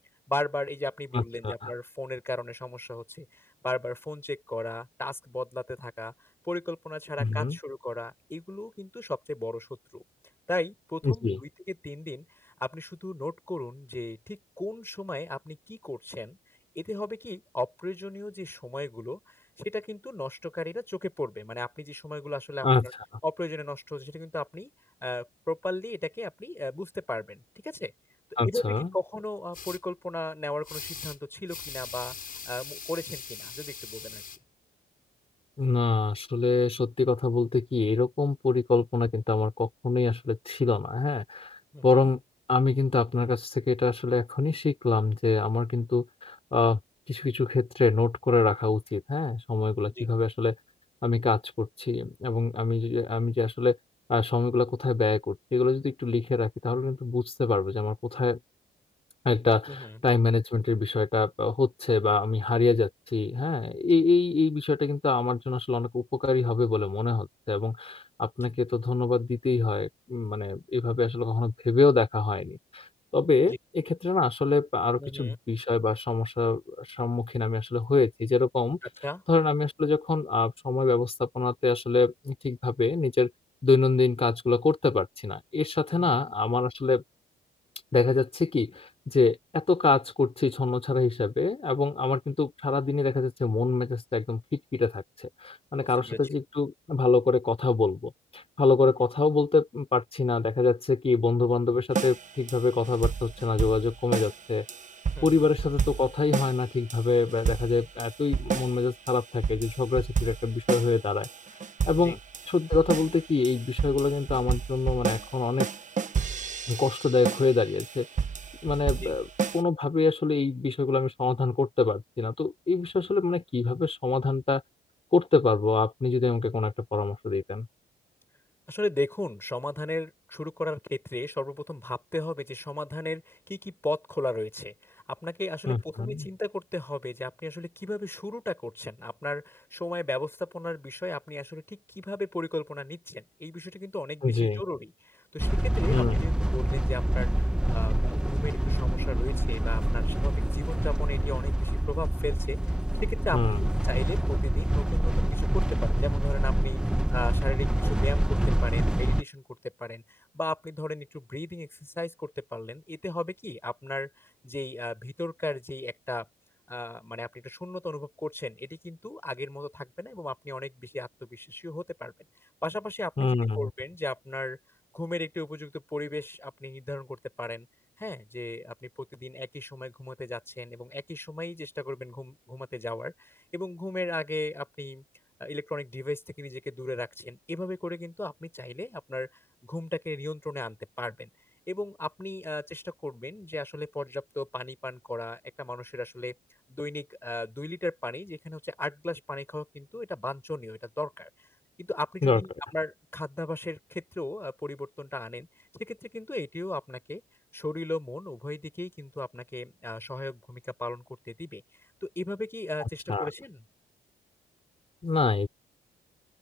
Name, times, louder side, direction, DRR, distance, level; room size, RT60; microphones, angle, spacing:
voice 1, 0.3-6.1 6.4-10.0 10.5-16.4 16.7-22.9 23.2-24.7 25.0-27.9 28.4-32.1 32.5-34.2 41.7-42.0 50.0-50.1 59.7-59.9 68.4-68.5 73.5-73.6 75.0-75.3 79.0-79.2 85.9-86.2 95.7-96.2 105.2-105.5 112.0-112.2 118.9-119.1 128.7-152.8 153.0-159.4 159.8-166.3 166.7-172.1 172.6-174.6 174.9-177.7 178.0-185.0 185.4-189.3 189.7-191.3 191.7-196.3 196.7-201.3 201.8-205.5 205.7-207.2 207.5-211.6 212.0-213.6, left 2 dB, 15° left, 4.7 m, -36 dB
voice 2, 1.1-1.7 7.2-7.6 11.0-11.4 22.6-23.1 28.4-28.9 35.6-42.2 42.5-46.8 47.1-50.5 51.0-53.8 54.1-58.4 59.2-78.8 79.3-83.3 83.6-87.0 87.9-104.6 105.2-111.3 111.9-112.2 112.5-115.7 116.7-118.1 118.6-119.3 119.5-124.6 125.1-127.7 135.7-136.3 144.2-144.6 145.9-146.3 153.3-153.7 173.2-173.7 202.2-202.4 212.8-213.3 215.0-215.5, left 4 dB, 30° left, 4.5 m, -25 dB
sound 1, 29.5-29.8 30.6-31.2 31.5-34.4, left 6 dB, 50° left, 7.6 m, -40 dB
Ballad drum beat, 101.9-104.4 104.7-106.6 106.9-108.8 109.1-111.0 111.2-119.6, right 6 dB, 45° right, 1.5 m, -31 dB
sound 2, 145.4-159.2, right 1 dB, 5° right, 2.2 m, -26 dB
open air
cardioid pair, 75°, 18 cm